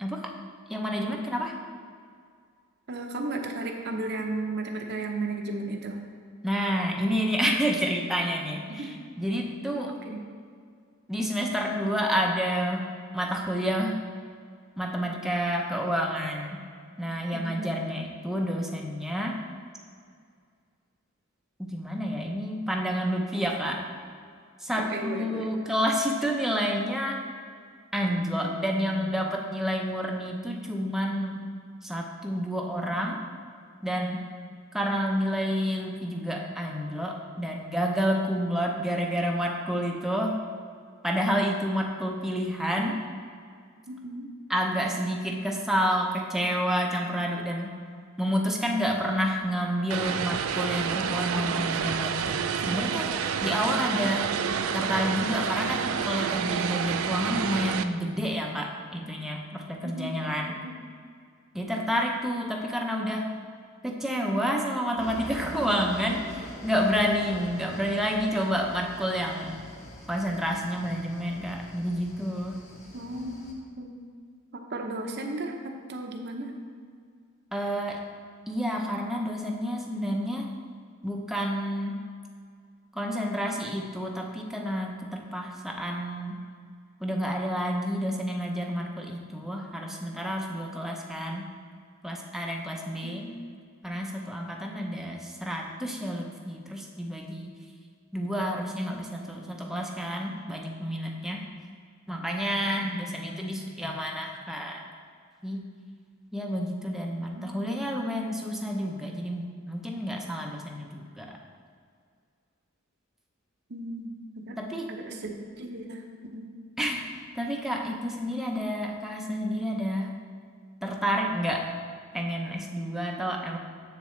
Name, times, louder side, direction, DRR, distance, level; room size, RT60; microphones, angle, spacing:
voice 1, 0.0-0.3 0.7-1.6 6.4-9.9 11.1-12.9 13.1-14.0 14.8-16.7 17.0-19.4 21.6-23.8 24.6-27.2 27.9-31.5 31.8-33.2 33.8-34.2 34.7-40.4 41.0-43.0 44.5-47.7 48.2-54.3 54.7-60.6 61.5-63.3 63.8-69.6 70.1-72.6 77.5-78.0 78.5-80.5 81.0-82.0 82.9-86.4 87.0-91.4 92.0-93.2 93.8-97.5 98.1-101.5 102.1-104.8 105.4-105.6 106.3-111.4 114.6-114.9 116.8-120.1 120.8-121.7 122.1-123.6, equal, ahead, 0 dB, 0.6 m, -29 dB
voice 2, 2.9-6.0 8.8-8.9 9.9-10.2 17.3-17.7 24.9-25.5 43.9-44.3 53.9-54.1 59.8-60.1 60.6-60.8 72.9-73.9 74.5-76.5 93.0-93.3 107.4-107.5 113.7-114.1 114.4-114.6 114.9-116.5, right 2 dB, 55° right, 3 dB, 0.8 m, -35 dB
Vehicle, 49.9-57.8, right 7 dB, 75° right, 0.4 m, -29 dB
sound 1, 65.0-73.5, equal, 35° left, 1.3 m, -45 dB
7.4 x 6.9 x 3.1 m, 2.1 s
head